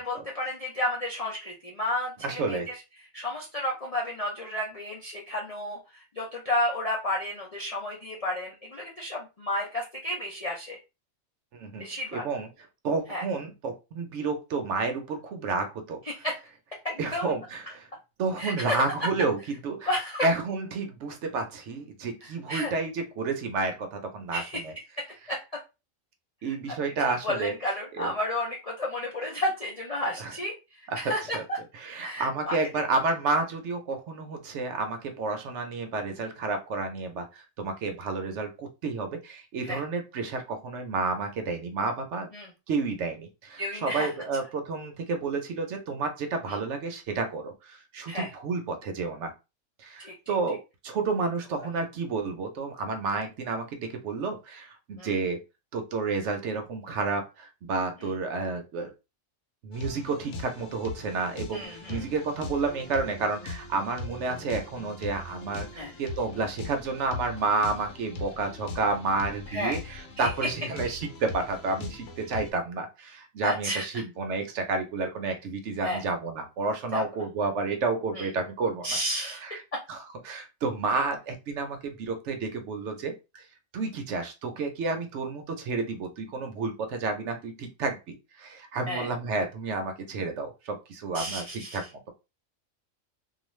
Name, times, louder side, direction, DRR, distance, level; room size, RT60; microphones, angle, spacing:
voice 1, 0.0-2.7 3.1-10.8 11.8-12.2 13.1-13.2 16.0-16.3 16.8-17.3 18.4-18.8 19.8-20.3 22.5-22.7 24.3-24.6 25.0-25.4 26.4-26.5 27.1-31.6 32.0-32.6 39.6-39.8 42.3-42.5 43.6-44.1 46.5-46.6 48.1-48.3 50.0-50.3 55.0-55.2 58.0-58.1 61.5-62.0 65.8-65.9 69.5-69.8 70.2-70.3 73.4-73.9 75.8-76.0 76.9-77.0 78.1-78.3 78.8-79.6 88.9-89.1 91.1-91.9, left 1 dB, 55° left, -2 dB, 0.4 m, -32 dB
voice 2, 2.2-2.7 11.5-12.5 12.8-16.0 17.0-17.9 18.2-19.4 19.6-19.9 20.2-24.7 26.4-27.5 27.9-28.1 30.2-30.3 30.9-31.4 31.7-42.3 42.7-49.3 49.8-50.6 50.8-55.4 55.7-58.9 59.6-79.6 79.9-80.0 80.2-83.5 83.7-92.1, right 3 dB, 65° right, 5 dB, 0.9 m, -30 dB
Tecno pop base and leads, 59.7-72.5, left 3 dB, 75° left, 1.0 m, -40 dB
2.4 x 2.3 x 3.0 m, 0.27 s
omnidirectional pair, 1.4 m